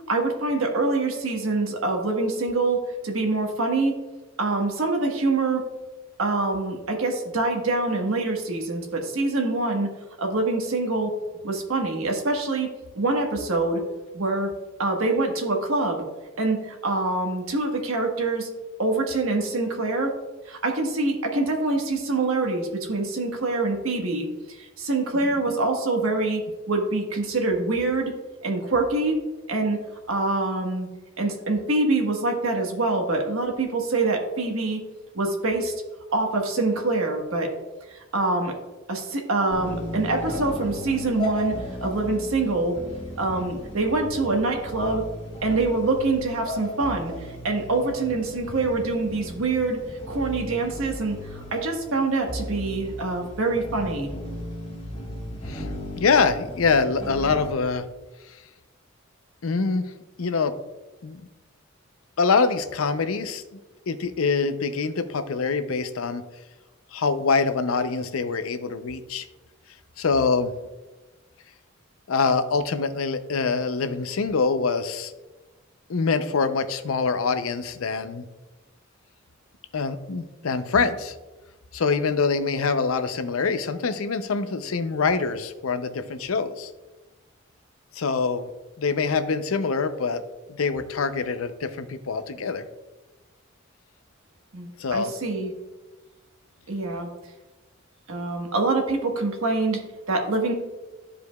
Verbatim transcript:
I would find the earlier seasons of Living Single to be more funny. Um, some of the humor, um, I guess, died down in later seasons, but season one of Living Single was funny, especially one episode where uh, they went to a club and um, two of the characters, Overton and Sinclair, I can see, I can definitely see similarities between Sinclair and Phoebe. Sinclair was also very, would be considered weird and quirky, and um, and, and Phoebe was like that as well, but a lot of people say that Phoebe was based off of Sinclair, but um, a, um, an episode from season one of Living Single, um, they went to a nightclub and they were looking to have some fun, and Overton and Sinclair were doing these weird, corny dances, and I just found that to be uh, very funny. Yeah, yeah, a lot of, uh, mm, you know, a lot of these comedies, it, it, they gained their popularity based on how wide of an audience they were able to reach. So, uh, ultimately, uh, Living Single was meant for a much smaller audience than uh, than Friends. So even though they may have a lot of similarities, sometimes even some of the same writers were on the different shows. So they may have been similar, but they were targeted at different people altogether. So I see. Yeah. Um, a lot of people complained that Living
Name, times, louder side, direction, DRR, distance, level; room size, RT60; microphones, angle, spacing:
voice 1, 0.1-4.0 4.4-5.6 6.2-9.9 10.2-11.1 11.4-12.7 12.9-13.8 14.1-14.5 14.8-16.1 16.4-18.5 18.8-20.1 20.5-28.1 28.4-29.2 29.5-29.8 30.1-30.9 31.2-34.8 35.1-35.7 36.1-37.5 37.9-38.5 38.9-41.6 41.8-42.8 43.2-45.0 45.4-49.8 50.1-54.1 94.5-95.5 96.7-97.1 98.1-99.8 100.1-100.5, right 2 dB, 80° right, 2 dB, 1.4 m, -25 dB
sound 1, 39.5-57.5, equal, 25° left, 1.2 m, -36 dB
voice 2, 56.0-57.8 59.4-59.9 60.2-60.5 61.0-61.2 62.2-63.4 63.9-66.2 66.9-69.3 70.0-70.5 72.1-75.1 75.9-78.2 79.7-81.1 81.7-86.7 87.9-88.5 88.8-90.2 90.5-92.7 94.8-95.1, left 4 dB, 85° left, 10 dB, 0.6 m, -24 dB
13.0 x 5.0 x 2.3 m, 1.2 s
head